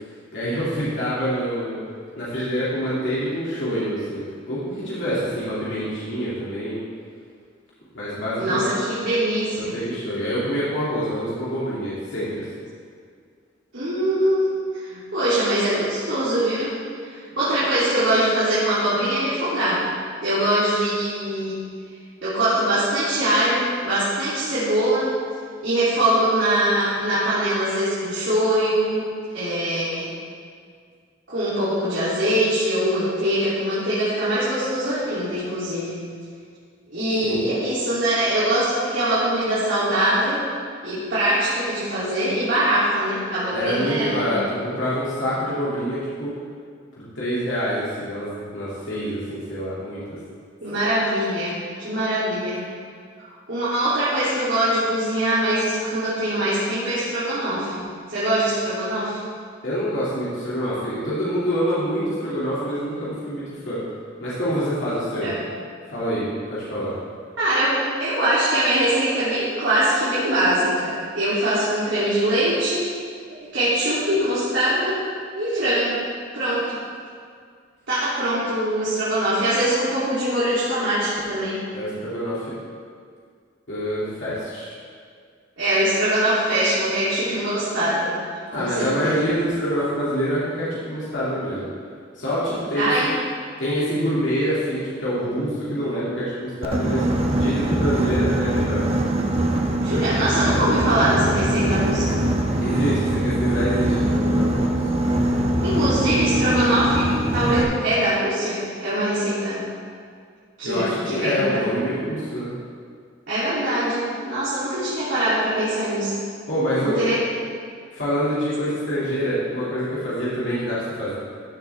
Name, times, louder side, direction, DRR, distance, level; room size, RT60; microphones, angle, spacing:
voice 1, 0.3-1.8 2.2-6.8 7.9-8.7 9.5-12.5 37.2-37.5 43.5-46.4 47.0-50.2 59.6-63.8 64.2-65.4 65.9-67.0 81.7-82.5 83.7-84.8 88.5-91.7 92.1-92.9 93.6-97.0 97.3-98.8 102.6-105.2 110.6-112.5 116.5-117.0 117.9-121.1, equal, 90° left, -10 dB, 2.6 m, -26 dB
voice 2, 8.4-9.7 13.7-14.5 14.9-16.7 17.1-19.8 20.2-21.6 22.2-25.1 25.6-29.0 29.3-30.1 31.3-36.0 36.9-40.4 40.8-44.3 50.6-52.6 53.5-57.7 58.1-59.2 65.2-65.3 67.4-72.9 73.5-75.0 75.4-76.0 76.3-76.8 77.9-81.6 85.6-88.1 88.6-89.2 92.7-93.1 99.8-102.2 105.6-109.6 110.6-111.4 113.3-116.1 116.8-117.5, right 1 dB, 90° right, -13 dB, 3.1 m, -22 dB
Boat Water vehicle, 96.6-107.6, right 1 dB, 35° right, 1.0 m, -22 dB
14.0 x 7.7 x 3.5 m, 2.1 s
head